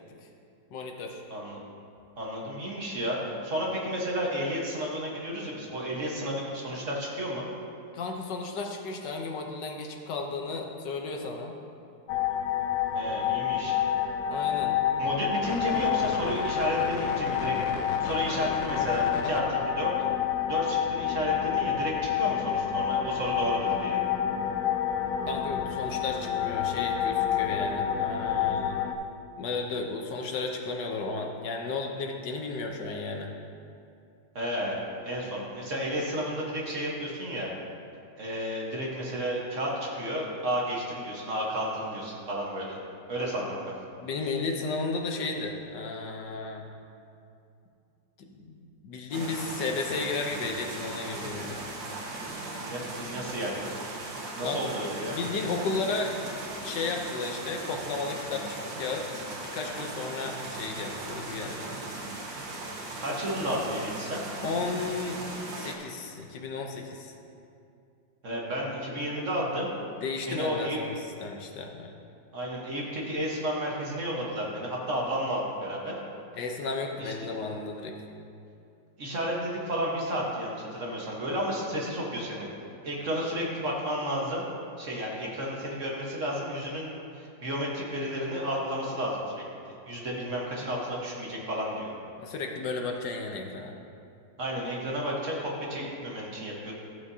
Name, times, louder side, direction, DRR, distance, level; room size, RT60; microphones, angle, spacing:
voice 1, 0.7-1.2 7.9-11.6 14.3-14.8 25.3-28.7 29.4-33.3 44.0-46.6 48.2-51.6 54.4-54.7 55.1-56.2 56.6-59.1 59.5-61.7 64.4-65.2 65.6-67.1 70.0-71.9 76.3-77.9 92.2-93.7, left 3 dB, 70° left, 2 dB, 1.4 m, -34 dB
voice 2, 1.3-1.6 2.2-7.5 12.9-13.8 15.0-17.6 18.0-19.9 20.5-24.0 34.3-37.5 38.2-42.8 43.1-43.7 52.6-53.6 54.4-55.2 63.0-64.2 68.2-69.7 70.3-70.8 72.3-76.0 77.0-77.1 79.0-82.5 82.8-84.4 84.8-89.2 89.9-91.9 94.4-96.7, equal, 45° right, -3 dB, 1.5 m, -32 dB
sound 1, 12.1-28.9, left 9 dB, 90° left, 1.3 m, -28 dB
sound 2, 49.1-65.8, right 2 dB, 90° right, 1.9 m, -38 dB
14.0 x 7.9 x 2.7 m, 2.5 s
omnidirectional pair, 2.0 m